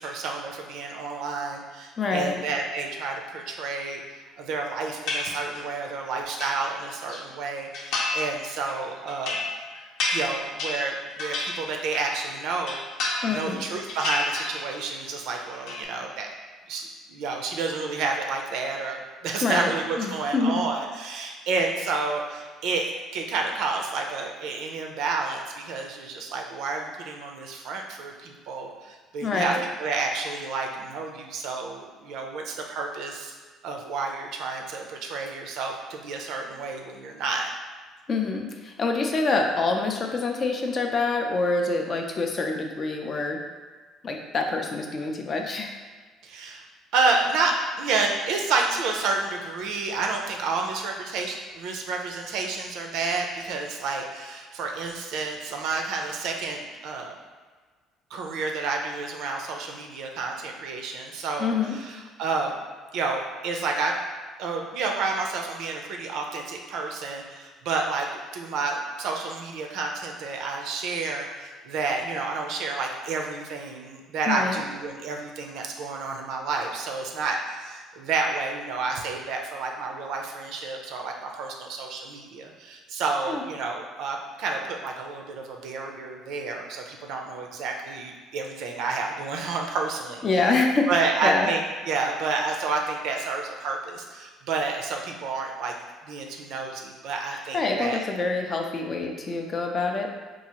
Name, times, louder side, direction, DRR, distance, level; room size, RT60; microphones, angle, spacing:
voice 1, 0.0-9.4 10.1-12.8 13.3-16.3 16.7-33.3 33.6-37.5 46.2-46.6 46.9-57.1 58.1-62.5 62.9-64.0 64.4-91.6 91.9-95.7 96.0-98.0, right 4 dB, 70° right, 2 dB, 0.5 m, -30 dB
voice 2, 2.0-2.3 13.2-13.6 19.4-19.7 20.0-20.6 29.2-29.6 38.1-43.4 44.0-45.7 61.4-61.8 74.3-74.6 83.3-83.4 90.2-91.5 97.3-100.1, left 3 dB, 30° left, 2 dB, 0.4 m, -26 dB
sound 1, 5.1-5.8 6.1-7.2 7.7-8.4 8.7-12.2 12.5-13.6 13.9-15.0 15.2-15.8, left 2 dB, 70° left, 0.7 m, -31 dB
4.6 x 2.4 x 2.8 m, 1.4 s
cardioid pair, 150°, 0 cm